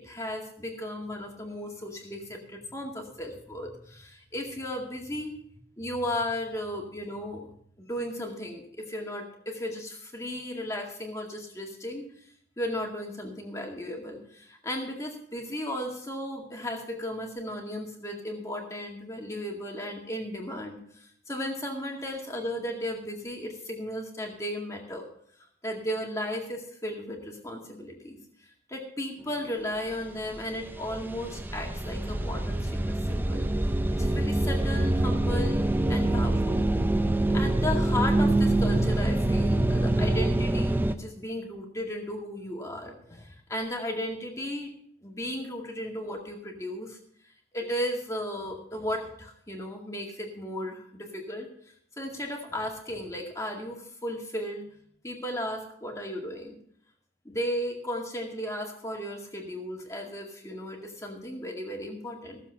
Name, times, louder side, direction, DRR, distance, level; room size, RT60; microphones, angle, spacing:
voice 1, 0.0-5.3 5.8-7.5 7.8-12.0 12.6-25.1 25.6-28.2 28.7-33.5 33.9-36.7 37.3-44.7 45.0-47.0 47.5-51.5 52.0-54.6 55.0-56.5 57.2-62.4, left 1 dB, 15° left, 1 dB, 2.1 m, -35 dB
sound 1, 29.9-30.0 30.2-40.9, right 1 dB, 10° right, 0.4 m, -25 dB
15.5 x 7.3 x 5.7 m, 0.66 s
head